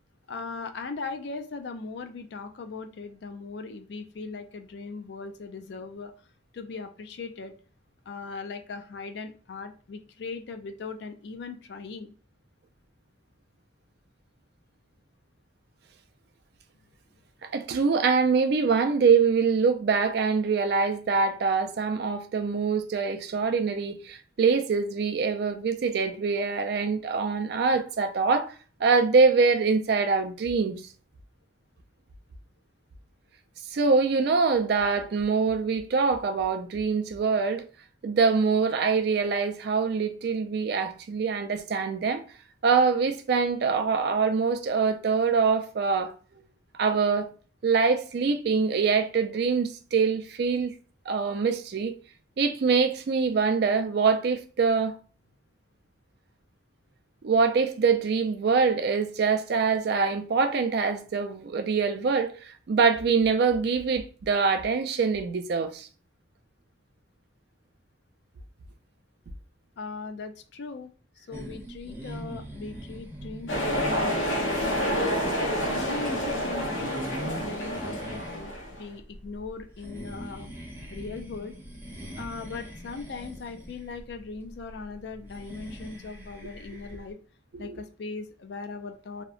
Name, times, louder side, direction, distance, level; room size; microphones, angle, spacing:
voice 1, 0.3-6.1 6.5-7.5 8.1-12.2 69.8-70.9 71.2-78.5 78.8-80.5 80.9-81.5 82.1-87.2 87.6-89.2, left 4 dB, 60° left, 0.4 m, -39 dB
voice 2, 17.4-28.5 28.8-30.8 33.7-37.6 38.0-42.2 42.6-46.1 46.7-47.3 47.6-50.7 51.1-51.9 52.4-55.0 57.2-65.9 87.6-87.8, right 5 dB, 55° right, 0.3 m, -24 dB
sound 1, 71.3-87.1, equal, 10° right, 0.6 m, -42 dB
sound 2, 73.5-78.8, equal, 80° left, 0.9 m, -28 dB
2.8 x 2.1 x 2.4 m
head